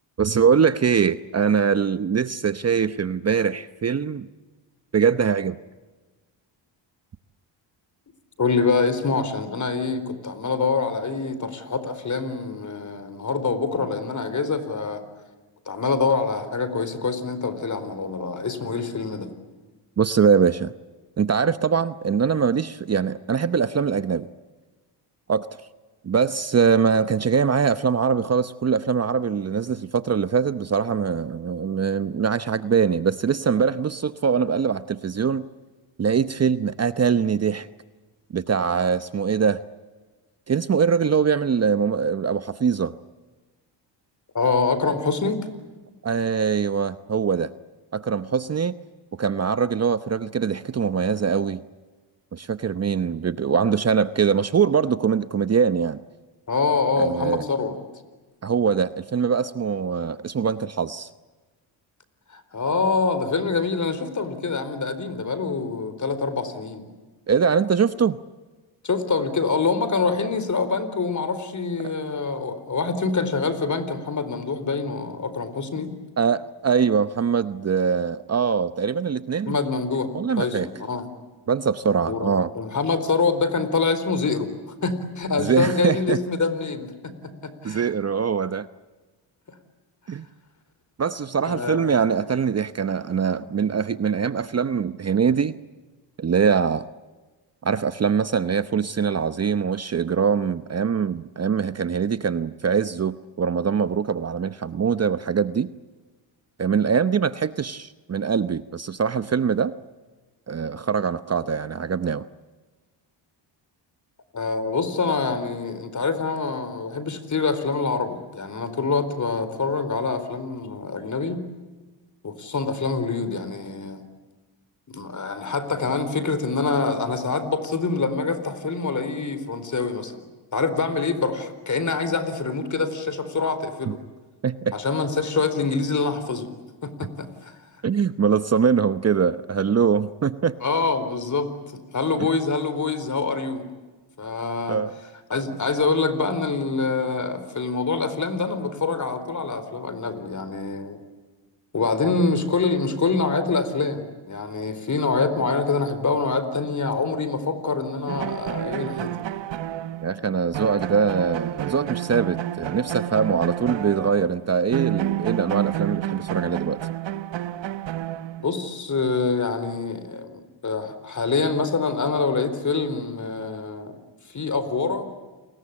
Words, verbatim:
بس بقول لك ايه، انا لسه شايف امبارح فيلم بجد هيعجبك. قول لي بقى اسمه عشان انا ايه كنت عمال ادور على اي ترشيحات افلام آه، النهارده وبكره لان انا اجازه فكنت عمال ادور على حاجه كويسه كويس ان انت قلت لي على الموضوع ده بقى اسمه ايه الفيلم ده. بص بقى يا باشا، انت عارف طبعا ان انا ماليش، يعني انا احب الافلام الاجنبي اكتر. بس ما كانش جاي معايا افلام عربي خالص. كل الافلام العربي اللي نزلت الفتره اللي فاتت بصراحه ما ما- مش عجباني. بس لسه امبارح بالصدفه وانا بقلب على التلفزيون لقيت فيلم قتلني ضحك. بتاع اسمه ايه ده؟ كان اسمه ايه الراجل اللي هو بيعمل مم- ابو حفيظه؟ اه اكرم حسني. ايوه هو ده، اكرم حسني. وكان معاه الراجل اللي هو في راجل كده ضحكته مميزه قوي، مش فاكر مين، بيبقى- وعنده شنب كده، مشهور برضو، كوميدي كوميديان يعني. اه اه محمد آه ثروت. هو ده الفيلم بقى، اسمه آه اسمه بنك الحظ. اه ده فيلم جميل انا شفته قبل كده يا عم، ده قديم ده بقاله ثلاث اربع سنين. ايه ده، يعني انت شفته؟ شفته قبل كده اه اللي هم كانوا رايحين يسرقوا بنك ومعرفش آه، واحد فيهم كان شغال في بنك محمد ممدوح باين واكرم حسني. آه ايوه محمد، اه, آه تقريبا محمد الاثنين. ممدوح والله ما تايسون فاكر، اه. بنسى بسرعه و- اه. ومحمد ثروت ده كان طالع اسمه زئرو. انا مش زي فاهم جاي لي الاسم ده منين. زئر هو ده. بس بصراحة الفيلم آه، يعني قتلني ضحك. أنا أنا من أفي من أيام أفلام هنيدي، اللي هي، عارف أفلام مثلا اللي هي فول الصين العظيم ووش إجرام، أيام أيام ما كان هنيدي كان في عزه، ورمضان مبروك أبو العالمين حمودة والحاجات دي. يعني من الأيام دي ما ضحكتش من قلبي. بس بصراحة الفيلم ده آه، خرج عن القاعدة، يعني عجبني أوي. آه، بص انا يعني انت عارف انا ما بحبش كتير الافلام العربي، يعني انا طول الوقت بتفرج على افلام اجنبي وخصوصا افلام هوليود يعني. يعني حتى كمان فكره ان انا انا ساعات بتصدم لما اجي افتح فيلم والاقيه فرنساوي مثلا. انت عارف بعمل ايه؟ بروح كأني عايز احذف الريموت كده في الشاشه بسرعه تقفله عشان ما انساش شويه الانجليزي اللي انا حافظهم. ملصمينهم كده، هلو. اه بالظبط. هالو بويز هالو بويز هاو ار يو. ف عايز عايز اقول لك بقى ان ال- في الموضوع الافلام ده انا بتفرج على طول على افلام اجنبي يعني. وبعدين مش كل مش كل نوعيات الافلام، يعني في نوعيات معينه كده انا احبها ونوعيات تانية عمري ما افكر ان انا اجي ناحيتها. يا اخي انا ذوقك ده، ذوقك مش ثابت، نفسي افهمه على طول بيتغير. انت ايه ال... ايه انواع الافلام اللي بتحب تتفرج عليها دلوقتي؟ بص آه، يعني آه، حاليا مثلا انا لو لقيت فيلم آه، فيه افواره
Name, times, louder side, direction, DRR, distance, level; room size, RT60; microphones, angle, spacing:
voice 1, 0.2-4.3 4.9-5.6 20.0-20.7 21.2-24.3 25.3-25.5 26.0-35.5 36.0-37.7 38.3-39.6 40.5-42.9 46.0-47.5 47.9-48.7 49.2-51.6 52.3-56.0 57.0-57.4 58.4-61.1 67.3-68.2 76.2-79.5 80.1-80.7 81.5-82.5 85.4-86.2 87.6-88.7 90.1-90.2 91.0-95.6 96.2-96.9 97.6-105.7 106.6-109.7 110.5-112.2 133.9-134.0 134.4-134.8 137.8-140.6 142.2-142.3 144.7-144.9 160.0-166.8, right 6 dB, 30° right, 13 dB, 0.9 m, -22 dB
voice 2, 8.4-15.0 15.7-19.3 44.3-45.5 56.5-57.8 62.3-66.8 68.8-75.9 79.5-81.1 82.1-84.5 84.8-87.1 87.4-87.9 91.4-91.8 114.3-121.4 122.2-124.0 124.9-130.2 130.5-134.0 134.7-136.5 136.8-137.5 140.6-143.7 144.2-144.8 145.3-151.0 151.7-159.2 168.4-174.0 174.3-175.1, left 4 dB, 40° left, 12 dB, 4.4 m, -25 dB
sound 1, 158.1-164.4 164.7-168.7, right 13 dB, 65° right, 1.1 m, -30 dB
29.5 x 21.5 x 8.7 m, 1.3 s
cardioid pair, 85°, 47 cm